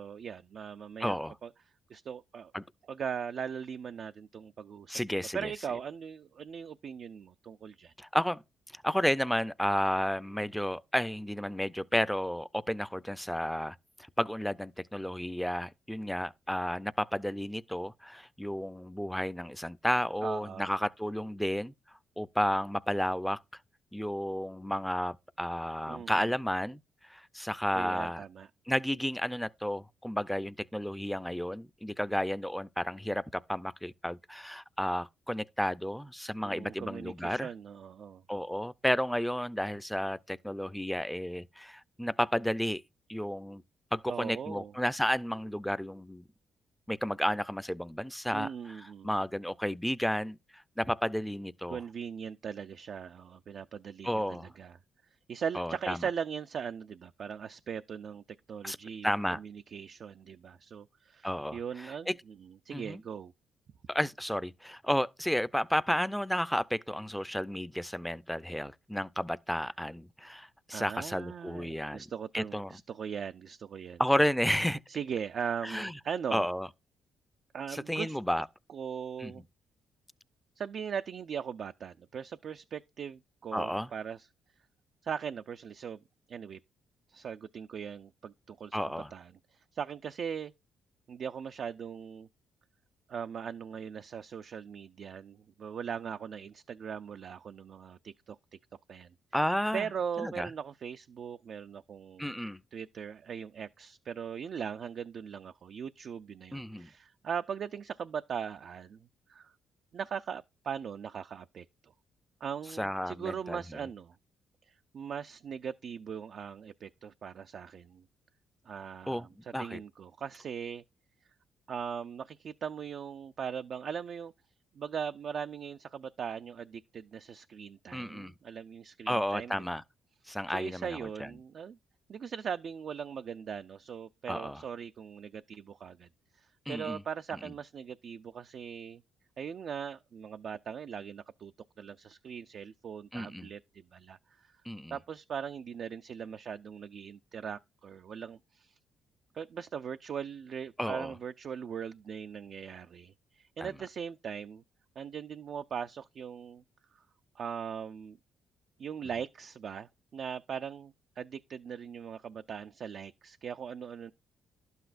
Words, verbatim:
Oh, 'yan ma mamaya Oo. papa gusto ah, Ag 'pag, ah, lalaliman natin 'tong pag-uusap na Sige, 'to. Pero sige, ikaw sige. ano yu ano yung opinyon mo tungkol diyan? Ako ako rin naman, ah, medyo ay hindi naman medyo, pero open ako diyan sa pag-unlad ng teknolohiya. Yun nga, ah, napapadali nito yung buhay ng isang tao, Oo. nakakatulong din upang mapalawak yung mga, ah, Mm. kaalaman. Saka Ayan, tama. nagiging ano na 'to, kumbaga yung teknolohiya ngayon, hindi kagaya noon parang hirap ka pa makipag, ah, konektado sa mga Mm, iba't ibang lugar. komunikasyon, oo. Oo, pero ngayon dahil sa teknolohiya, eh, napapadali yung pagko-connect mo Oo. kung nasaan mang lugar yung may kamag-anak ka man sa ibang bansa, Mm, mm. mga gano'n o kaibigan, napapadali nito. Convenient talaga siya, oo, pinapadali niya Oo. talaga. Isa Oo, tsaka isa tama. lang 'yan sa ano 'di ba, parang aspeto ng Aspe technology, yung tama. communication 'di ba? So, Oo, yun an ik mm, sige mhm. go. Ay, sorry. Oh, sige pa pa paano nakakaapekto ang social media sa mental health ng kabataan sa Ah, kasalukuyan? gusto ko 'tong Ito gusto ko 'yan, gusto ko 'yan. Ako rin, eh. Sige, um, ano, Oo. um, Sa tingin mo gusto ba ko mhm. sabihin nating hindi ako bata 'no, pero sa perspective ko Oo. para s sa'kin 'no, personally, so anyway, sasagutin ko 'yang 'pag tungkol sa Oo. kabataan. Sa'kin kasi hindi ako masyadong, ah, maano ngayon na sa social media, wa wala nga ako ng Instagram, wala ako ng mga TikTok, TikTok na 'yan. Ah, Pero talaga? meron akong Facebook, meron akong Mm. Twitter, ay yung X, pero yun lang, hanggang dun lang ako. YouTube, yun na yun. Mhm. Ah, pagdating sa kabataan, nakaka paano nakakaapekto? Ang Sa siguro mental mas health. ano, mas negatibo ang epekto para sa'kin, ah, Oh, sa bakit? tingin ko. Kasi, um, nakikita mo yung para bang alam mo yung 'baga marami ngayon sa kabataan yung addicted na sa screen time, Mm. alam mo yung screen Oo, time, 'di ba? tama. So, Sang-ayon isa naman ako diyan. yun, ah, hindi ko sinasabing walang maganda 'no, so pero Oo. sorry kung negatibo kaagad. Pero Mm, para sa'kin mm. mas negatibo kasi ayun nga, mga bata ngayon laging nakatutok na lang sa screen, cellphone, Mm. tablet, 'di ba la Mm. tapos parang hindi na rin sila masyadong nag-i-interact or walang ba basta virtual re parang Oo. virtual world na yung nangyayari. And at the Tama. same time, andiyan din pumapasok yung, um, yung likes ba, na parang addicted na rin yung mga kabataan sa likes, kaya kung ano-ano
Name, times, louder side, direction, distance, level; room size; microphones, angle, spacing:
voice 1, 0.0-1.5 1.9-2.5 2.9-5.0 5.3-7.9 20.2-20.7 25.9-26.3 27.7-28.5 36.4-38.2 44.1-44.7 48.3-49.1 51.7-54.8 55.3-63.3 70.7-74.0 74.9-76.5 77.5-78.2 78.7-79.4 80.6-84.3 85.0-86.0 86.3-86.6 87.1-90.5 91.1-92.3 93.1-98.4 98.9-99.1 99.7-102.4 102.7-109.0 109.3-109.5 109.9-111.9 112.4-114.1 114.7-118.0 118.7-120.8 121.7-124.3 124.7-129.6 130.5-131.8 132.1-136.1 136.3-139.0 139.4-141.5 141.8-144.6 144.9-148.8 149.3-154.6 155.0-156.6 156.9-157.0 157.4-158.2 158.8-164.1, right 7 dB, 55° right, 0.4 m, -40 dB
voice 2, 1.0-1.3 2.5-2.6 4.9-5.5 8.0-8.4 8.8-13.8 14.2-21.7 22.2-23.4 23.9-26.8 27.1-28.2 28.7-37.5 38.3-42.8 43.1-43.6 43.9-46.2 46.9-48.5 49.0-50.4 50.8-51.8 54.0-54.5 55.6-56.0 58.6-58.8 59.0-59.4 61.2-62.1 62.7-63.0 63.9-72.0 72.3-72.7 74.0-74.8 75.6-75.9 76.3-76.7 77.7-78.5 79.2-79.3 83.5-83.9 88.7-89.1 99.3-99.9 100.2-100.5 102.2-102.6 106.5-106.9 112.8-113.6 119.1-119.3 119.5-119.8 127.9-128.3 129.1-129.8 130.3-131.0 134.3-134.6 136.7-137.0 143.1-143.5 144.7-145.0 150.8-151.1 153.6-153.7, equal, ahead, 0.5 m, -32 dB
11.5 x 8.0 x 2.5 m
cardioid pair, 90°, 0 cm